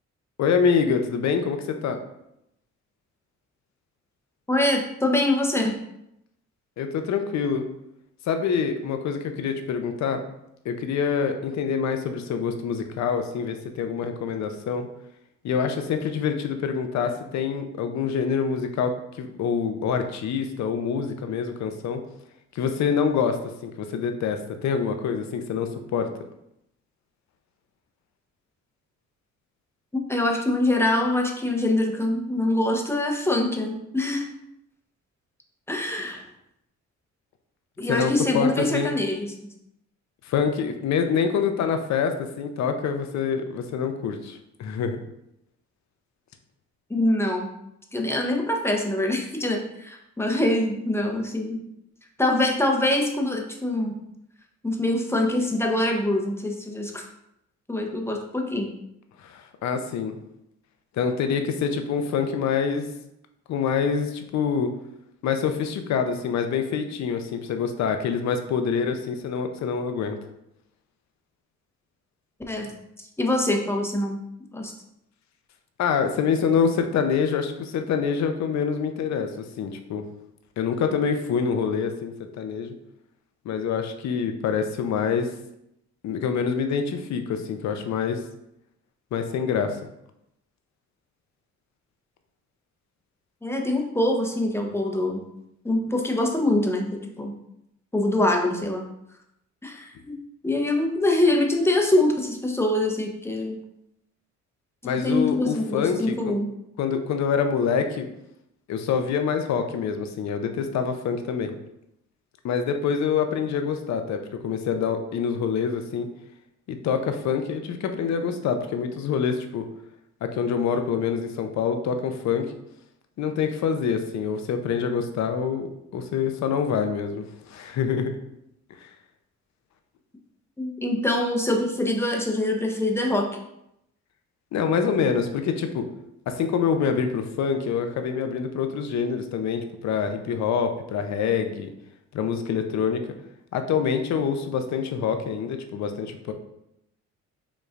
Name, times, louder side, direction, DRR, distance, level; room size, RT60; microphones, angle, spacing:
voice 1, 0.4-2.0 6.8-7.7 8.3-10.2 10.6-14.9 15.4-22.0 22.5-26.1 37.9-38.9 40.2-45.0 59.2-60.2 60.9-62.9 63.5-64.7 65.2-70.2 75.8-80.0 80.6-82.7 83.4-85.3 86.0-88.2 89.1-89.8 104.8-106.3 106.8-108.1 108.7-111.5 112.4-116.1 116.7-119.6 120.2-122.5 123.2-125.7 125.9-128.1 128.8-128.9 134.5-135.9 136.3-141.7 142.1-143.0 143.5-146.3, left 6 dB, 65° left, 7 dB, 0.6 m, -26 dB
voice 2, 4.5-5.7 29.9-34.3 35.7-36.2 37.8-39.3 46.9-47.5 47.9-51.6 52.2-53.9 54.6-57.0 57.7-58.7 72.5-72.7 73.0-74.2 74.5-74.7 93.4-95.2 95.6-97.3 97.9-98.9 99.6-100.2 100.4-103.6 104.8-106.5 130.6-133.4, left 1 dB, 10° left, 1 dB, 0.7 m, -24 dB
5.2 x 3.1 x 2.4 m, 0.80 s
cardioid pair, 90°, 30 cm